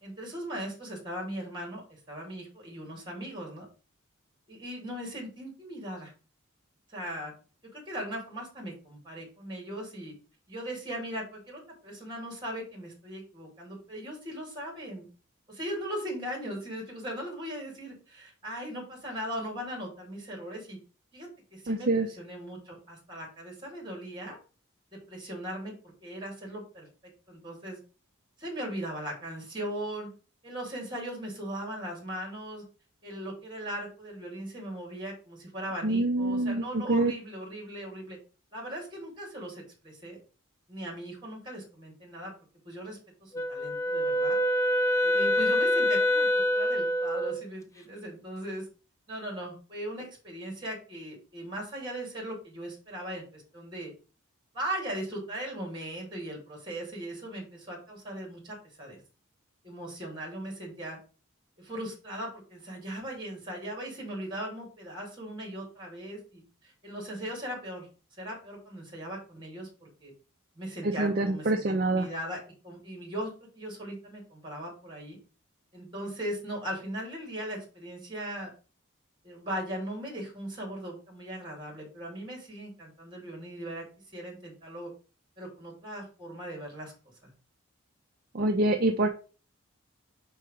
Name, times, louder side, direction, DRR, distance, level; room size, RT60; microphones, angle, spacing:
voice 1, 0.0-3.7 4.5-6.1 6.9-7.3 7.7-10.1 10.5-15.0 15.5-20.8 21.1-21.9 22.2-24.4 24.9-26.9 27.3-27.8 28.4-30.1 30.4-32.6 33.0-38.2 38.5-40.2 40.7-42.3 42.6-44.4 45.0-48.7 49.1-53.9 54.5-59.0 59.6-61.0 61.6-67.9 68.2-70.1 70.5-75.2 75.7-78.5 79.2-84.9 85.4-86.9 87.2-87.3, right 1 dB, 20° right, 0 dB, 2.5 m, -39 dB
voice 2, 21.7-22.1 35.8-37.1 70.8-72.1 88.3-89.1, right 2 dB, 45° right, 4 dB, 0.5 m, -26 dB
Wind instrument woodwind instrument, 43.3-47.4, left 1 dB, 15° left, 0.6 m, -25 dB
4.6 x 4.4 x 5.0 m, 0.36 s
head